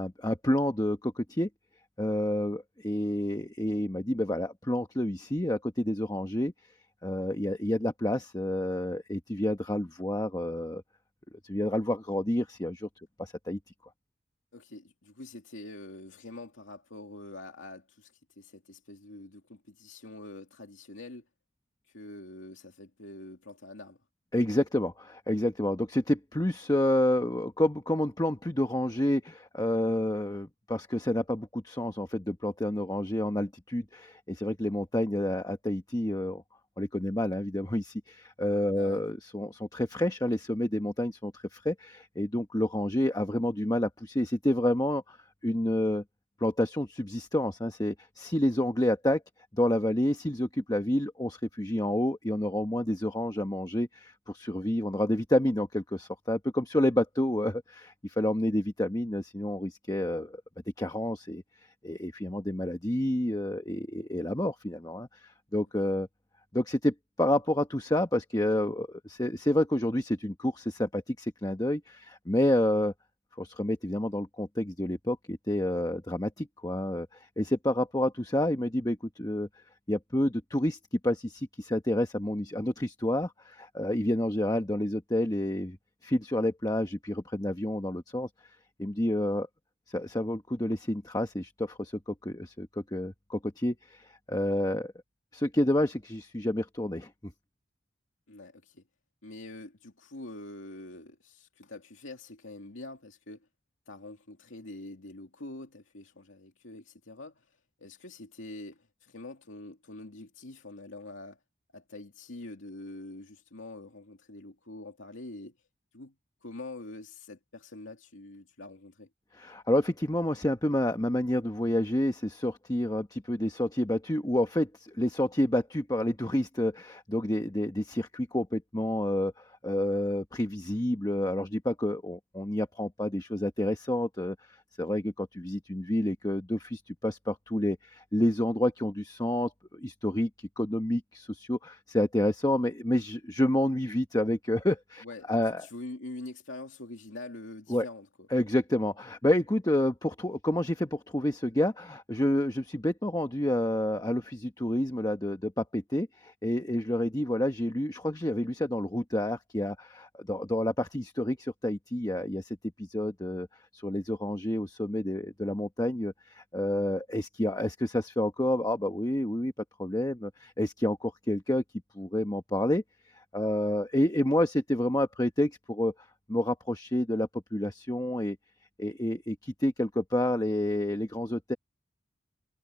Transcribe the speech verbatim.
un un plant de cocotier, heu et et il m'a dit: «Bah, voilà, plante-le ici, à côté des orangers, heu, il y a il y a de la place, heu et tu viendras le voir, heu, tu viendras le voir grandir si un jour tu passes à Tahiti, quoi». OK, du du coup, c'était, heu, vraiment par rapport, heu, à à tout ce qui était cette espèce de de compétition, heu, traditionnelle que ça fait pe planter un arbre? Exactement, exactement. Donc c'était plus, heu, comme comme on ne plante plus d'orangers, heu, parce que ça n'a pas beaucoup de sens, en fait, de planter un oranger en altitude et c'est vrai que les montagnes à à Tahiti, heu, on les connaît mal, hein, évidemment ici, Ouais. heu, sont sont très fraîches, hein, les sommets des montagnes sont très frais et donc l'oranger a vraiment du mal à pousser et c'était vraiment une, heu, plantation de subsistance, hein. C'est si les Anglais attaquent dans la vallée, s'ils occupent la ville, on se réfugie en haut et on aura au moins des oranges à manger pour survivre. On aura des vitamines en quelque sorte, un peu comme sur les bateaux, heu, il fallait emmener des vitamines, sinon on risquait, heu, bah, des carences et et et finalement des maladies, heu et et et la mort finalement, hein. Donc heu, donc c'était par rapport à tout ça parce que, heu, c'est c'est vrai qu'aujourd'hui c'est une course, c'est sympathique, c'est clin d'œil, mais heu, faut se remettre évidemment dans le contexte de l'époque qui était, heu, dramatique quoi, hein, heu et c'est par rapport à tout ça, il m'a dit: «Bah, écoute, heu, il y a peu de touristes qui passent ici qui s'intéressent à mon his à notre histoire. Heu, ils viennent en général dans les hôtels et filent sur les plages et puis reprennent l'avion dans l'autre sens. Il me dit, heu: «Ça ça vaut le coup de laisser une trace et je t'offre ce coco ce coque cocotier». Heu, ce qui est dommage, c'est que j'y suis jamais retourné. Ouais, OK. Mais, heu, du coup, heu, ce que tu as pu faire, c'est quand même bien parce que tu as rencontré des des locaux, tu as pu échanger avec eux et cetera. Est-ce que c'était vraiment ton ton objectif en allant à à Tahiti, heu, de justement, heu, rencontrer des locaux, en parler et du coup, comment, heu, cette personne-là, tu tu l'as rencontrée? Alors effectivement, moi, c'est un peu ma ma manière de voyager, c'est sortir un petit peu des sentiers battus ou en fait, les sentiers battus par les touristes, heu, donc des des des circuits complètement, heu heu, prévisibles, heu, alors je dis pas qu'on on n'y apprend pas des choses intéressantes, heu, c'est vrai que quand tu visites une ville et que d'office tu passes par tous les les endroits qui ont du sens, heu, historiques, économiques, sociaux, c'est intéressant mais mais je je m'ennuie vite avec, heu, Ouais, tu tu veux u une expérience originale, heu, Ouais, différente, quoi? exactement. Bah, écoute, heu, pour trou comment j'ai fait pour trouver ce gars? Je je me suis bêtement rendu à à l'office du tourisme là de de Papeete et et je leur ai dit: «Voilà, j'ai lu», je crois que j'avais lu ça dans le Routard qui a dans dans la partie historique sur Tahiti, il y a il y a cet épisode, heu, sur les orangers au sommet des de la montagne, heu, est-ce qu'il y a est-ce que ça se fait encore? «Ah bah oui, oui, oui, pas de problème. Est-ce qu'il y a encore quelqu'un qui pourrait m'en parler?» Heu et et moi, c'était vraiment un prétexte pour, heu, me rapprocher de la population et et et et quitter quelque part les les grands hôtels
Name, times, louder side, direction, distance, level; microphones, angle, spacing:
voice 1, 0.0-1.5 2.0-6.5 7.0-10.8 11.4-12.9 13.2-13.6 24.3-36.4 36.8-45.2 45.4-46.0 46.4-49.2 49.5-60.4 60.8-61.4 61.8-66.1 66.5-72.9 73.4-79.5 79.9-80.8 81.0-85.8 86.0-88.3 88.8-89.5 89.9-94.9 95.3-97.1 119.3-145.7 147.7-147.8 148.3-163.5 163.7-169.5 169.8-171.6 171.9-172.8 173.1-175.9 176.3-178.4 178.8-181.6, left 1 dB, 20° left, 1.2 m, -29 dB
voice 2, 14.5-21.2 21.9-24.0 38.7-39.0 65.8-65.9 98.3-98.8 99.2-103.4 103.9-107.5 107.8-111.4 111.7-115.5 115.9-116.1 116.4-119.1 145.0-145.3 145.6-148.3, left 2 dB, 90° left, 2.5 m, -45 dB
head